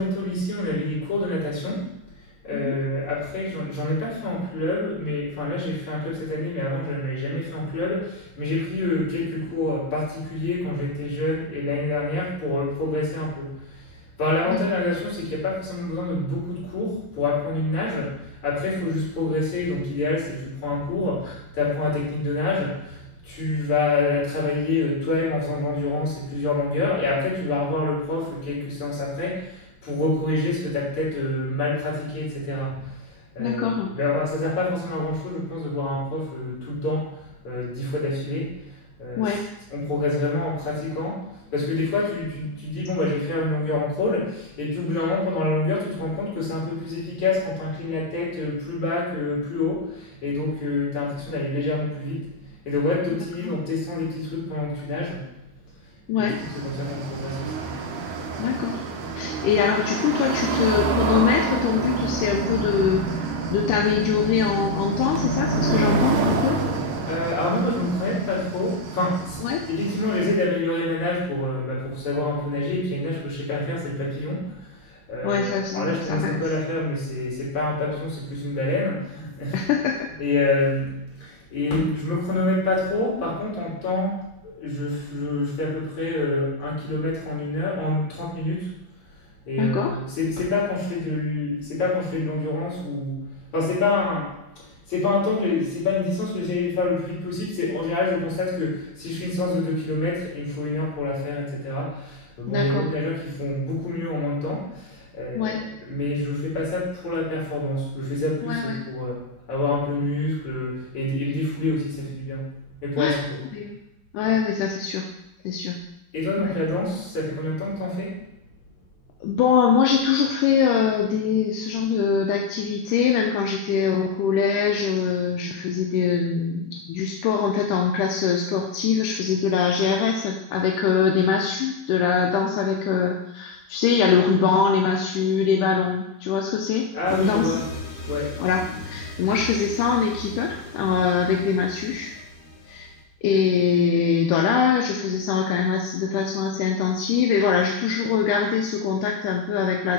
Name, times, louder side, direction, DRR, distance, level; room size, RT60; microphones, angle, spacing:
voice 1, 0.0-1.9 2.4-38.5 39.0-39.3 39.7-52.3 52.6-55.2 56.1-57.7 67.1-79.6 80.2-84.2 84.4-88.7 89.5-93.2 93.5-109.2 109.5-112.4 112.8-113.4 116.1-118.1 136.9-137.6 138.1-138.4, left 2 dB, 60° left, -6 dB, 4.4 m, -27 dB
voice 2, 33.4-33.9 39.2-39.4 53.4-53.5 56.1-56.4 58.4-58.8 59.2-66.6 69.4-69.6 75.2-76.4 79.5-80.1 89.6-89.9 102.5-102.9 105.3-105.6 108.4-108.9 113.0-113.2 113.5-113.8 114.1-115.1 115.4-115.8 116.4-116.5 119.2-137.5 138.4-142.1 142.7-142.9 143.2-149.9, left 7 dB, 80° left, 1 dB, 2.1 m, -23 dB
sound 1, 56.4-70.4, right 4 dB, 80° right, 2.5 m, -27 dB
sound 2, 137.0-143.0, left 1 dB, 35° left, 2.9 m, -38 dB
8.9 x 3.6 x 6.2 m, 0.85 s
omnidirectional pair, 3.9 m